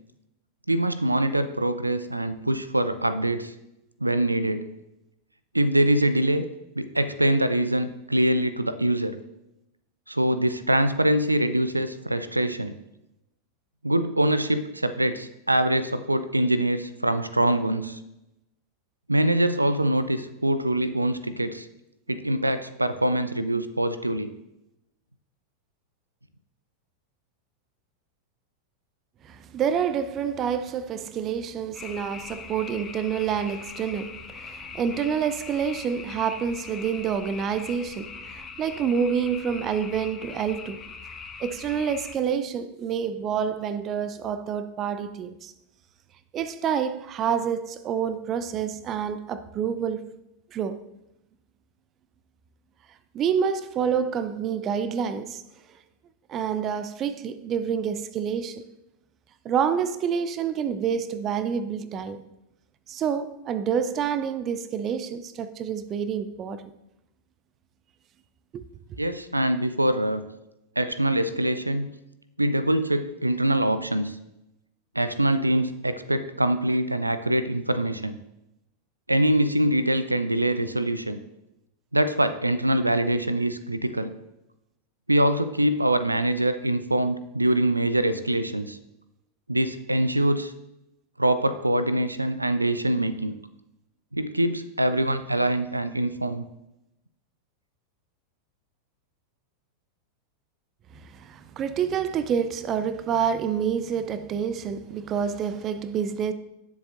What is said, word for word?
We must monitor progress and push for updates when needed. If there is a delay, we explain the reason clearly to the user. So, this transparency reduces frustration. Good ownership separates average support engineers from strong ones. Managers also notice who truly owns tickets. It impacts performance reviews positively. There are different types of escalations in our support, internal and external. Internal escalation happens within the organization, like moving from L one to L two. External escalation may involve vendors or third party teams. Each type has its own process and approval flow. We must follow company guidelines and uh, strictly during escalation. Wrong escalation can waste valuable time. So, understanding the escalation structure is very important. Yes, and before uh, external escalation, we double check internal options. External teams expect complete and accurate information. Any missing detail can delay resolution. That's why internal validation is critical. We also keep our manager informed during major escalations. This ensures proper coordination and decision making. It keeps everyone aligned and informed. Critical tickets uh, require immediate attention because they affect business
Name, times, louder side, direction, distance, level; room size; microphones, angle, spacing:
voice 1, 0.7-3.5 4.0-4.7 5.5-6.5 6.8-9.2 10.1-12.7 13.8-18.0 19.1-21.7 22.1-24.3 69.0-70.2 70.8-71.9 72.4-74.2 75.0-78.2 79.1-81.2 81.9-84.1 85.1-88.8 89.5-90.5 91.2-93.3 94.1-96.4, right 1 dB, 85° right, 0.5 m, -24 dB
voice 2, 29.2-40.9 41.4-45.5 46.3-50.1 50.5-50.9 53.1-55.4 56.3-58.6 59.4-62.2 62.9-66.7 68.5-68.6 100.9-106.3, right 7 dB, 30° right, 0.6 m, -28 dB
sound 1, 31.7-42.2, left 6 dB, 20° left, 1.1 m, -41 dB
18.5 x 7.1 x 2.6 m
figure-of-eight pair, 90°, 0 cm